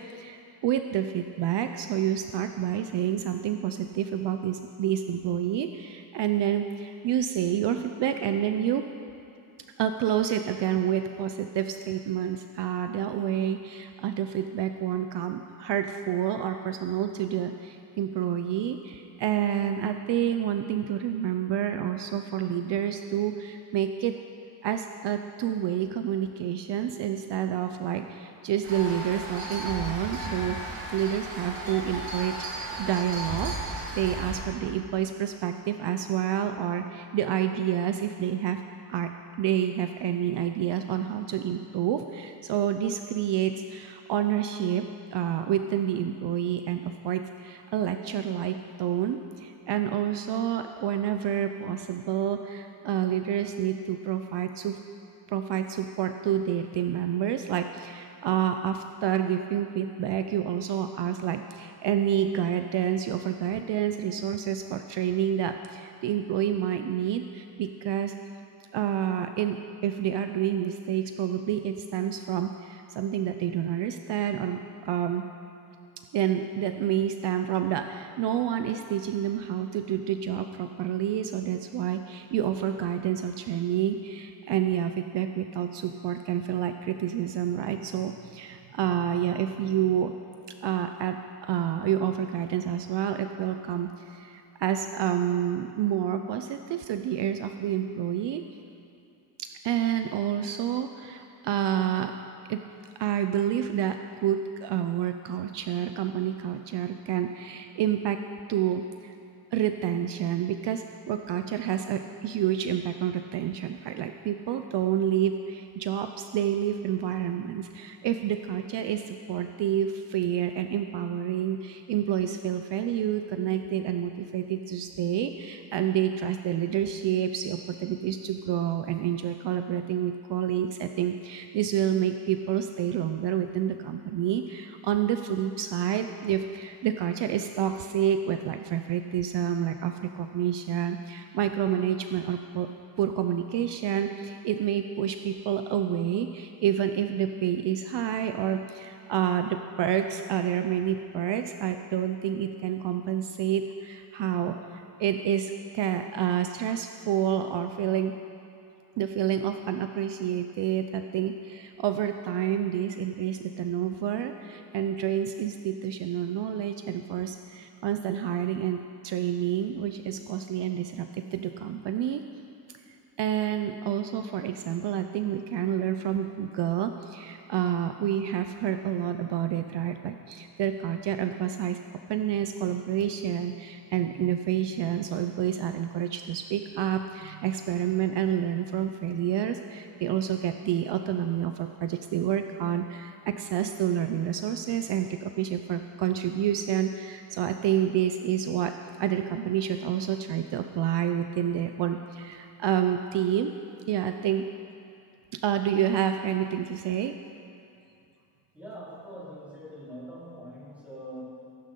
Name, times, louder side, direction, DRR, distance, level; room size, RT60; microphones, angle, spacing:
voice 1, 0.0-8.9 9.8-24.2 24.6-30.6 30.9-38.6 38.9-39.1 39.4-54.8 55.3-68.2 68.7-75.3 76.1-90.1 90.6-98.4 99.4-102.1 102.5-102.6 103.0-108.2 108.5-109.1 109.5-142.7 143.0-158.2 159.0-172.2 173.2-181.8 182.1-198.7 199.0-203.5 203.9-204.5 205.3-207.2, right 10 dB, 65° right, 8 dB, 0.6 m, -28 dB
sound 1, 28.6-34.3, right 1 dB, 90° right, 4.4 m, -35 dB
voice 2, 208.5-211.2, equal, 5° right, -9 dB, 4.3 m, -43 dB
17.0 x 15.5 x 3.8 m, 2.6 s
cardioid pair, 160°, 45 cm